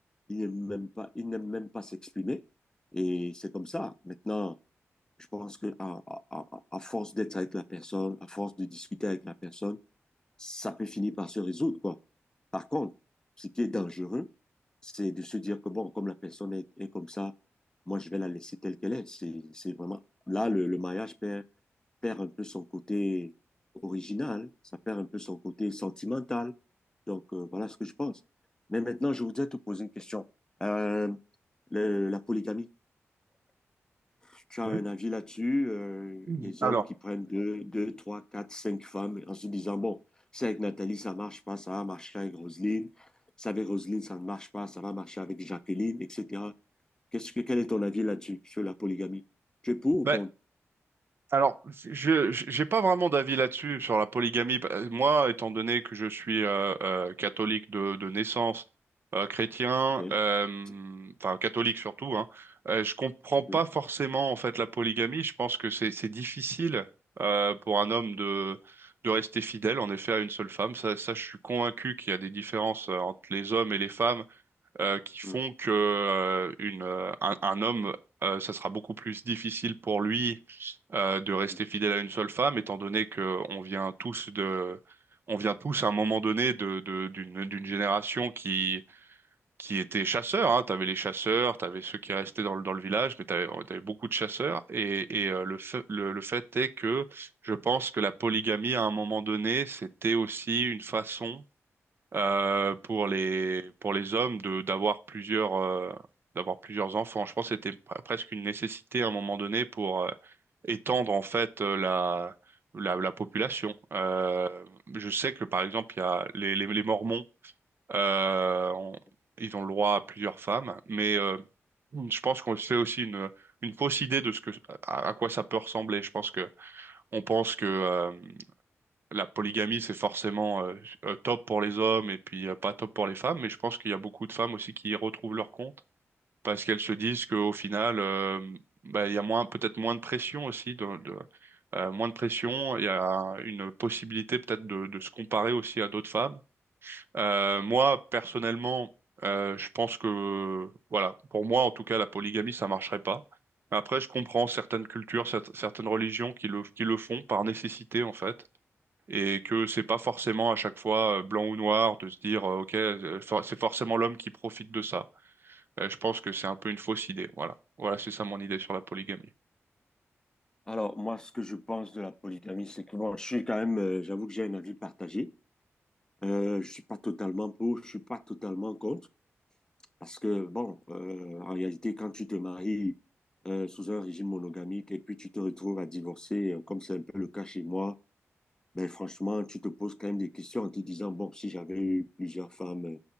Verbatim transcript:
Il n'aime même pas, il n'aime même pas s'exprimer. Et c'est comme ça. Maintenant, je pense que à, à, à à force d'être avec la personne, à force de discuter avec la personne, ça peut finir par se résoudre, quoi. Par contre, ce qui est dangereux, c'est de se dire que, bon, comme la personne est, est comme ça, moi, je vais la laisser telle qu'elle est. C'est, c'est vraiment... Là, le, le mariage perd, perd un peu son côté original, ça perd un peu son côté sentimental. Donc, euh, voilà ce que je pense. Mais maintenant, je voudrais te poser une question. Euh, le- la polygamie, tu as un avis là-dessus? Euh, les hommes qui Alors, prennent deux, deux, trois, quatre, cinq femmes en se disant, bon, c'est avec Nathalie, ça marche pas, ça va marcher avec Roselyne. Ça avec Roselyne, ça ne marche pas, ça va marcher avec Jacqueline, et cetera. Qu'est-ce que, quel est ton avis là-dessus, sur la polygamie? Tu es pour ou ben, contre? alors, je je- j'ai pas vraiment d'avis là-dessus sur la polygamie. Bah, moi, étant donné que je suis euh, euh, catholique de, de naissance, euh, chrétien, Ok, euh, enfin catholique surtout, hein, euh, je comprends pas ok, forcément en fait la polygamie. Je pense que c'est c'est difficile euh, pour un homme de de rester fidèle en effet à une seule femme. Ça, ça, je suis convaincu qu'il y a des différences euh, entre les hommes et les femmes euh, qui mm, font que euh, une, euh, un, un homme, euh, ça sera beaucoup plus difficile pour lui euh, de rester fidèle à une seule femme, étant donné que on vient tous de, on vient tous à un moment donné de, de- d'une, d'une génération qui qui étaient chasseurs. Hein. T'avais les chasseurs, t'avais ceux qui restaient dans le dans le village, mais t'avais, t'avais beaucoup de chasseurs. Et, et euh, le fait, le, le fait est que je pense que la polygamie à un moment donné, c'était aussi une façon euh, pour les pour les hommes de d'avoir plusieurs euh, d'avoir plusieurs enfants. Je pense que c'était pre- presque une nécessité à un moment donné pour euh, étendre en fait euh, la la, la population. Euh, je sais que par exemple il y a les les, les Mormons, euh, on- ils ont le droit à plusieurs femmes, mais euh, je pense qu'on se fait aussi une une fausse idée de ce que à, à quoi ça peut ressembler. Je pense que on pense que euh, la polygamie, c'est forcément euh, euh, top pour les hommes et puis euh, pas top pour les femmes, mais je pense qu'il y a beaucoup de femmes aussi qui y retrouvent leur compte parce qu'elles se disent qu'au final, euh, bah, il y a moins, peut-être moins de pression aussi, de, de- euh, moins de pression, il y a une possibilité peut-être de, de se comparer aussi à d'autres femmes. Euh, moi, personnellement, euh, je pense que, voilà, pour moi, en tout cas, la polygamie, ça marcherait pas. Après, je comprends certaines cultures, cer- certaines religions qui le, qui le font par nécessité, en fait et que c'est pas forcément à chaque fois euh, blanc ou noir de se dire euh, ok euh, for- c'est forcément l'homme qui profite de ça. Euh, je pense que c'est un peu une fausse idée. Voilà, voilà, c'est ça mon idée sur la polygamie. alors, moi, ce que je pense de la polygamie, c'est que, bon, je suis quand même, euh, j'avoue que j'ai un avis partagé. Euh, je suis pas totalement pour, je suis pas totalement contre. Parce que, bon, euh, en réalité, quand tu te maries euh, sous un régime monogamique et puis tu te retrouves à divorcer, euh, comme c'est un peu le cas chez moi, ben franchement, tu te poses quand même des questions en te disant, bon, si j'avais eu plusieurs femmes,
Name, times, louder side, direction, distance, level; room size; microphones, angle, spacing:
voice 1, 0.3-2.4 2.9-4.6 5.3-9.8 10.4-12.0 12.5-12.9 13.4-14.3 14.8-17.3 17.9-20.0 20.3-21.4 22.0-23.3 23.8-24.5 24.9-26.5 27.1-28.2 28.7-30.2 30.6-31.2 31.7-32.7 34.3-40.0 40.3-43.1 43.4-46.5 47.1-49.2 49.6-50.3 60.0-60.1 63.5-63.6 75.2-75.4 170.7-175.3 176.2-179.0 180.0-182.9 183.4-188.0 188.7-193.0, left 2 dB, 15° left, 0.5 m, -34 dB
voice 2, 36.3-36.8 50.0-50.2 51.3-58.6 59.1-66.9 67.2-74.2 74.7-84.8 85.3-88.8 89.6-101.4 102.1-106.0 106.4-110.3 110.6-112.3 112.7-117.2 117.9-119.0 119.4-121.4 121.9-123.3 123.6-128.4 129.1-135.7 136.4-138.6 138.8-141.2 141.7-146.4 146.8-148.9 149.2-153.2 153.7-158.3 159.1-165.0 165.5-169.2, right 4 dB, 50° right, 0.5 m, -30 dB
6.1 x 4.0 x 5.8 m
wide cardioid pair, 105°, 5 cm